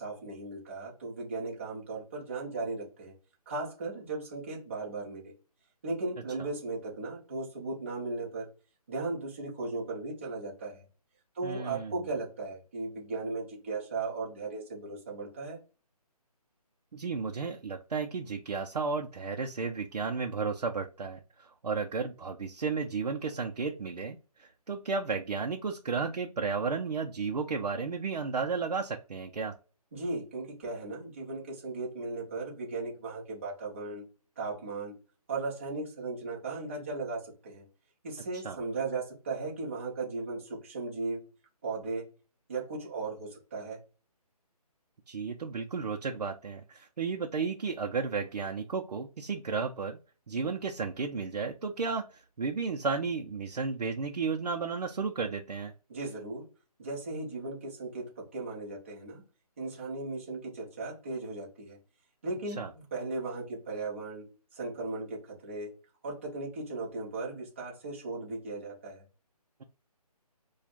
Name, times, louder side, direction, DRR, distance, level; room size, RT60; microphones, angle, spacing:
voice 1, 0.0-3.1 3.5-5.3 5.8-8.5 8.9-10.8 11.3-15.6 29.9-34.0 34.4-34.9 35.3-37.6 38.0-41.2 41.6-42.0 42.5-43.8 55.9-56.4 56.8-59.2 59.6-61.8 62.2-64.2 64.5-65.7 66.0-69.0, right 3 dB, 20° right, -5 dB, 1.0 m, -37 dB
voice 2, 11.4-11.9 16.9-29.5 38.4-38.6 45.1-50.0 50.3-55.7 62.6-62.7, right 5 dB, 75° right, 2 dB, 0.6 m, -33 dB
4.6 x 2.3 x 2.5 m, 0.34 s
hypercardioid pair, 180°, 20 cm